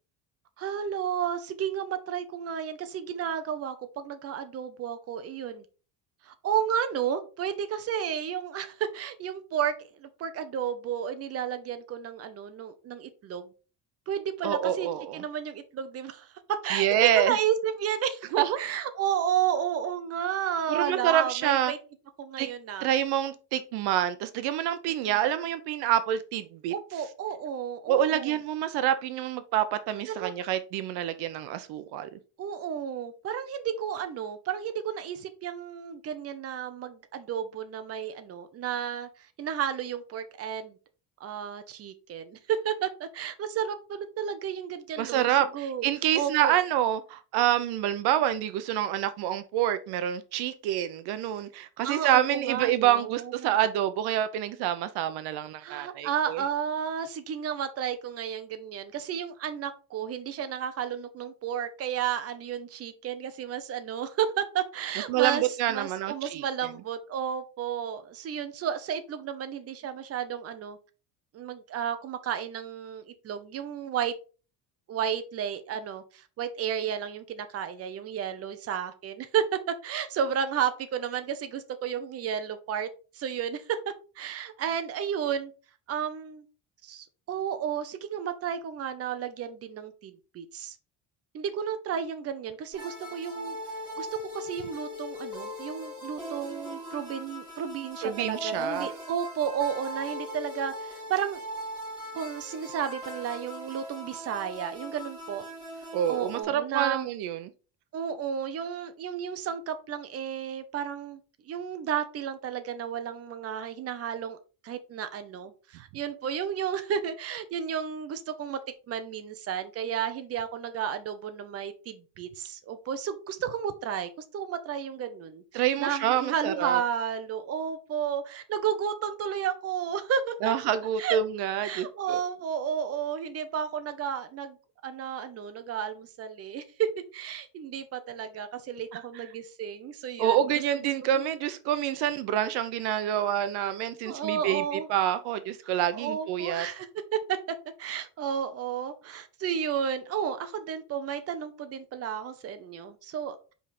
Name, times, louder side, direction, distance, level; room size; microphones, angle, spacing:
voice 1, 0.6-5.6 6.2-13.5 14.1-21.8 22.2-22.9 25.1-25.2 26.7-28.3 30.1-30.3 32.4-40.8 41.2-45.9 46.1-46.6 51.8-53.6 55.6-70.8 71.3-74.1 74.9-82.9 83.1-83.8 84.2-85.5 85.9-86.4 86.8-90.8 91.3-93.6 94.0-101.4 102.1-105.5 106.1-107.1 107.9-111.2 111.5-114.4 114.6-118.6 118.9-130.5 131.0-131.2 131.6-134.6 134.8-140.4 141.1-141.2 144.0-144.9 145.6-146.9 147.1-147.4 147.8-153.4, right 8 dB, 35° right, 0.9 m, -32 dB
voice 2, 14.4-15.2 16.7-17.4 18.3-18.6 20.7-21.7 22.4-22.5 22.8-26.7 27.9-32.1 45.0-56.4 65.1-66.4 98.0-98.9 105.9-107.5 125.5-126.8 130.4-132.2 138.9-139.2 140.2-146.7, right 11 dB, 75° right, 0.8 m, -27 dB
sound 1, 92.7-106.4, equal, 10° right, 3.4 m, -39 dB
5.5 x 5.0 x 4.2 m
cardioid pair, 165°, 39 cm